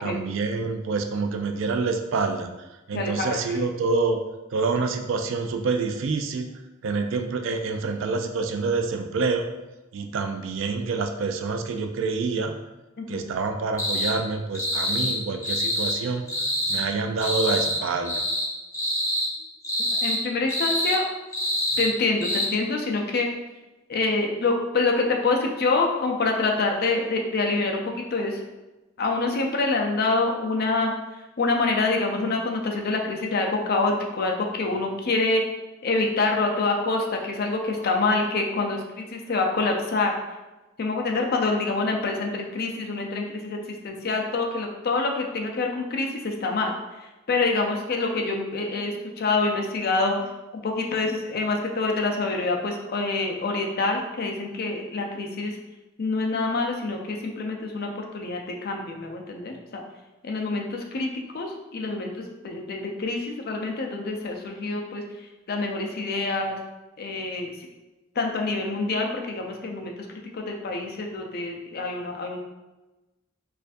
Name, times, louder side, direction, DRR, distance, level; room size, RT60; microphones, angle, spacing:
voice 1, 0.0-2.5 2.9-4.2 4.5-6.5 6.8-9.5 9.9-12.5 13.1-16.2 16.7-18.2, right 4 dB, 65° right, 5 dB, 0.4 m, -27 dB
voice 2, 2.9-3.6 13.0-13.2 20.0-21.0 21.8-23.3 23.9-28.4 29.0-30.9 31.4-35.4 35.8-40.1 40.8-43.6 43.8-46.7 47.3-50.2 50.6-55.6 56.0-59.8 60.2-65.0 65.5-66.6 67.0-67.5 68.2-69.9 70.3-72.4, left 3 dB, 50° left, 2 dB, 0.5 m, -26 dB
sound 1, 13.8-14.1 14.5-15.2 15.4-16.0 16.3-16.8 17.2-17.8 18.0-18.5 18.7-19.3 19.6-20.2 20.5-21.0 21.3-21.9 22.2-22.5, equal, 15° left, 0.9 m, -26 dB
4.4 x 2.5 x 2.5 m, 1.1 s
head